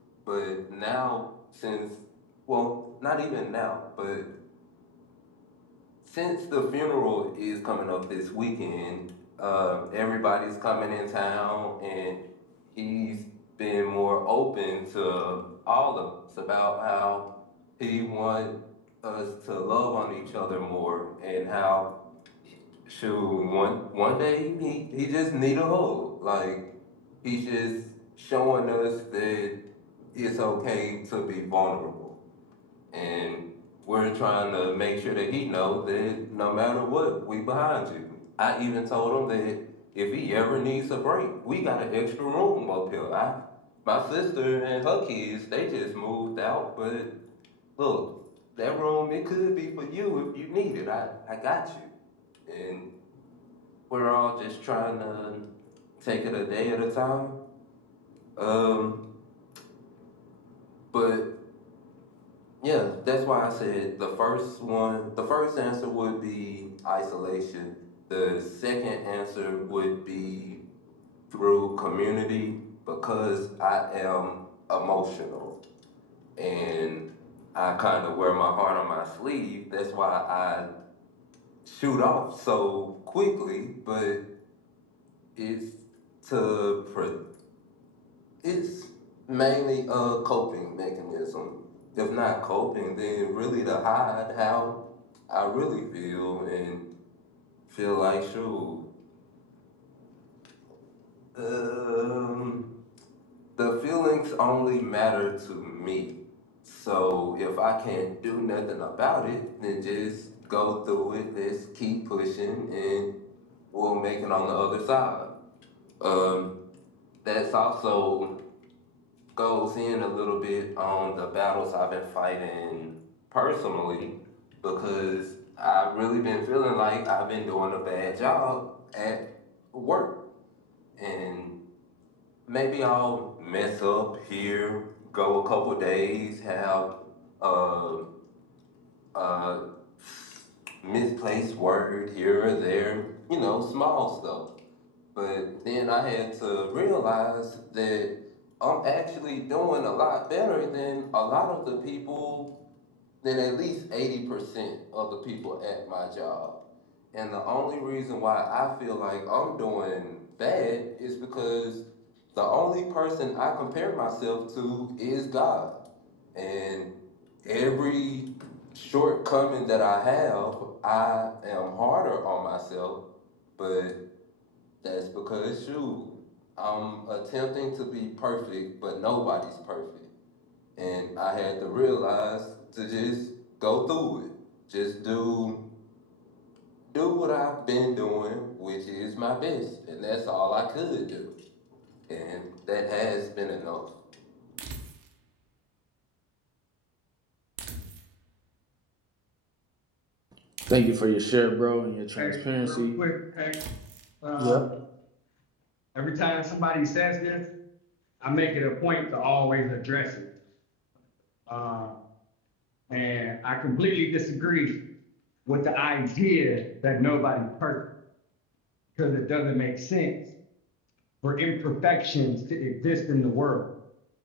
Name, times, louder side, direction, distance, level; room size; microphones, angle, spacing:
voice 1, 0.3-1.3 1.5-1.9 2.5-4.2 6.1-9.1 9.4-12.2 12.7-13.2 13.6-17.3 17.8-18.6 19.0-21.9 22.4-26.6 27.2-27.8 28.2-29.5 30.0-32.1 32.9-33.4 33.8-39.6 39.9-43.3 43.9-47.1 47.8-48.0 48.6-51.9 52.5-52.9 53.9-55.5 56.0-57.4 58.3-59.0 59.5-62.0 62.6-67.7 68.1-70.6 71.3-74.4 74.7-75.6 76.3-80.7 81.6-84.2 85.4-85.6 86.2-87.1 88.4-88.9 89.3-91.6 91.9-94.8 95.3-96.8 97.7-98.8 101.3-102.7 103.5-106.1 106.7-113.1 113.7-115.3 116.0-116.5 117.2-118.4 119.4-122.9 123.3-124.1 124.6-129.2 129.7-130.1 130.9-131.5 132.5-136.9 137.4-138.0 139.1-139.7 140.0-140.4 140.8-144.5 145.2-148.1 148.6-152.5 153.2-156.5 157.1-161.8 162.3-165.7 166.3-166.9 167.4-173.0 173.6-173.9 174.8-176.2 176.6-179.8 180.8-182.5 182.7-183.3 183.6-184.3 184.7-185.6 186.9-191.3 192.1-193.8, left 4 dB, 80° left, 0.9 m, -28 dB
sound 1, 194.6-195.2 197.6-198.3 200.6-201.3 203.5-204.2, right 3 dB, 75° right, 0.8 m, -41 dB
voice 2, 200.7-203.0 204.4-204.6, right 2 dB, 10° right, 0.4 m, -25 dB
voice 3, 202.2-203.6 204.2-204.7 205.9-207.4 208.2-210.2 211.5-212.0 212.9-214.7 215.5-217.8 219.0-220.1 221.2-223.6, left 3 dB, 40° left, 0.9 m, -26 dB
5.1 x 3.0 x 2.5 m
supercardioid pair, 75°, 40 cm